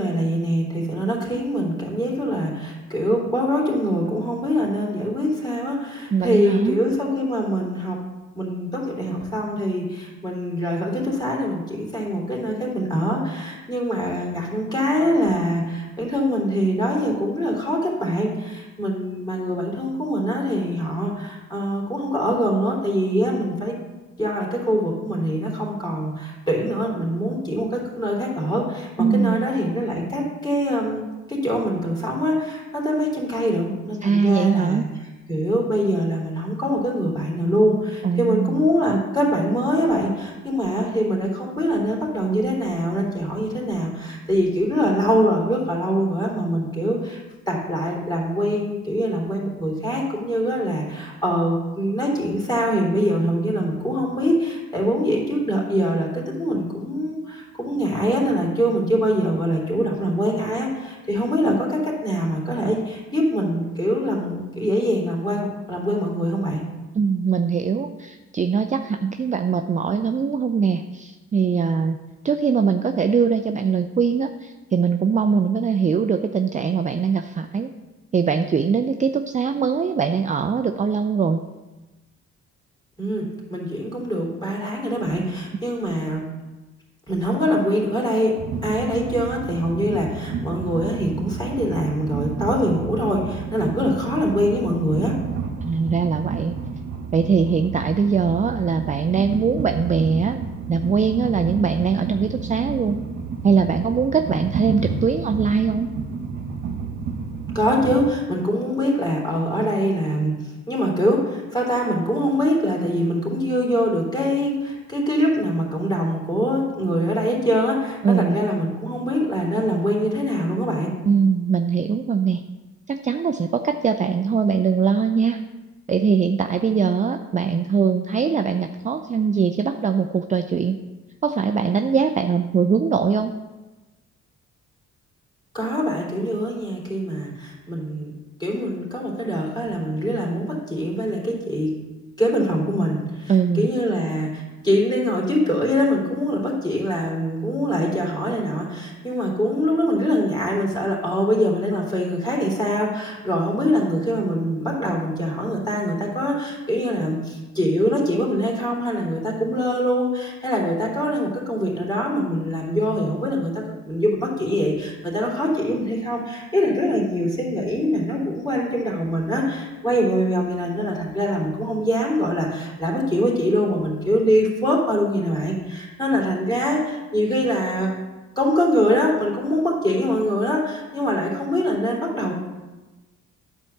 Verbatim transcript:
Là vậy nè, thiệt sự là nó khiến mình cảm giác rất là, kiểu, bối rối trong người, cũng hông biết là nên giải quyết sao á. Vậy Thì, hả? kiểu, sau khi mà mình học mình tốt nghiệp đại học xong thì mình rời khỏi ký túc xá để mình chuyển sang một cái nơi khác mình ở. Nhưng mà ngặt một cái á là bản thân mình thì đó giờ cũng rất là khó kết bạn, mình mà người bạn thân của mình á thì họ, ờ, cũng hông có ở gần nữa, tại vì á mình phải do là cái khu vực của mình thì nó không còn tuyển nữa, mình muốn chuyển một cái nơi khác ở, mà cái nơi Ừm. đó thì nó lại cách cái, ưm, cái chỗ mình từng sống á, nó tới mấy trăm cây lận, nên À, thành ra vậy hả? là, kiểu, bây giờ là mình hổng có một cái người bạn nào luôn. Ồ. Thì mình cũng muốn là kết bạn mới á bạn, nhưng mà á thì mình lại không biết là nên bắt đầu như thế nào, nên chào hỏi như thế nào. Tại vì, kiểu, rất là lâu rồi, rất là lâu rồi á mà mình, kiểu, tập lại làm quen, kiểu như, làm quen một người khác, cũng như á là, ờ, ừm, nói chuyện sao thì bây giờ hầu như là mình cũng hông biết. Tại vốn dĩ trước đợt giờ là cái tính mình cũng cũng ngại á, nên là chưa mình chưa bao giờ, gọi là, chủ động làm quen ai á. Thì hông biết là có cái cách nào mà có thể giúp mình, kiểu, làm kiểu, dễ dàng làm quen làm quen mọi người hông bạn? Ừm, mình hiểu, chuyện đó chắc hẳn khiến bạn mệt mỏi lắm, đúng hông nè? Thì, à, trước khi mà mình có thể đưa ra cho bạn lời khuyên á, thì mình cũng mong là mình có thể hiểu được cái tình trạng mà bạn đang gặp phải. Thì bạn chuyển đến cái ký túc xá mới bạn đang ở được bao lâu rồi? Ừm, mình chuyển cũng được ba tháng rồi đó bạn, nhưng mà mình hổng có làm quen được ở đây ai ở đây hết trơn á. Tại hầu như là mọi người á thì cũng sáng đi làm rồi tối về ngủ thôi, nên là rất là khó làm quen với mọi người á. À, ra là vậy. Vậy thì hiện tại bây giờ á là bạn đang muốn bạn bè á, làm quen á là những bạn đang ở trong ký túc xá luôn, hay là bạn có muốn kết bạn thêm trực tuyến online hông? Có chứ, mình cũng muốn biết là, ờ, ở đây là nhưng mà, kiểu, sao ta, mình cũng hông biết là tại vì mình cũng chưa vô được cái cái cái group nào mà cộng đồng của người ở đây hết trơn á, nên thành ra Ừm. là mình cũng hông biết là nên làm quen như thế nào luôn á bạn. Ừm, mình hiểu rồi nè, chắc chắn là sẽ có cách cho bạn thôi, bạn đừng lo nha. Vậy thì hiện tại bây giờ á, bạn thường thấy là bạn gặp khó khăn gì khi bắt đầu một cuộc trò chuyện? Có phải bạn đánh giá bạn là một người hướng nội hông? Có bạn, kiểu như á nha, khi mà mình, kiểu, mình có một cái đợt á là mình rất là muốn bắt chuyện với lại cái chị kế bên phòng của mình, kiểu Ừm. như là, chị đang ngồi trước cửa vậy đó, mình cũng muốn là bắt chuyện là mình cũng muốn lại chào hỏi này nọ. Nhưng mà cũng lúc đó mình rất là ngại, mình sợ là, ờ, bây giờ mình đang làm phiền người khác thì sao? Rồi hông biết là người khi mà mình bắt đầu mình chào hỏi người ta, người ta có, kiểu như là, chịu nói chuyện với mình hay không? Hay là người ta cũng lơ luôn? Hay là người ta có đang một cái công việc nào đó mà mình làm vô thì hổng biết là người ta mình vô mình bắt chuyện như vậy, người ta có khó chịu với mình hay không? Ý là rất là nhiều suy nghĩ mà nó cũng quanh trong đầu mình á, quay vòng, vòng, vòng vậy nè, nên là thành ra là mình cũng hông dám, gọi là, lại bắt chuyện với chị luôn, mà mình, kiểu, đi phớt qua luôn vậy nè bạn. Nên là thành ra á, nhiều khi là cũng có người đó, mình cũng muốn bắt chuyện với mọi người đó, nhưng mà lại không biết là nên bắt đầu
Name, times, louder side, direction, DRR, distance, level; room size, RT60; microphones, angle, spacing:
voice 1, 0.0-8.0 8.3-23.7 24.2-31.0 31.3-47.2 47.5-66.6 83.0-83.2 83.5-86.2 87.1-88.3 88.6-95.1 107.5-110.3 110.7-120.9 135.5-138.1 138.4-141.7 142.2-177.9 178.4-182.3, equal, 15° left, -2 dB, 3.4 m, -23 dB
voice 2, 6.1-6.8 29.0-29.5 34.0-34.8 38.0-38.6 66.9-72.0 72.2-77.7 78.1-81.4 95.6-96.6 97.1-100.4 100.7-103.0 103.4-105.9 118.0-118.4 121.1-122.4 122.9-125.4 125.9-130.8 131.2-133.3 143.3-143.7, right 6 dB, 25° right, 7 dB, 0.4 m, -21 dB
Train, 88.4-108.1, right 5 dB, 70° right, 1.3 m, -30 dB
9.8 x 4.7 x 7.1 m, 1.1 s
cardioid pair, 90°, 30 cm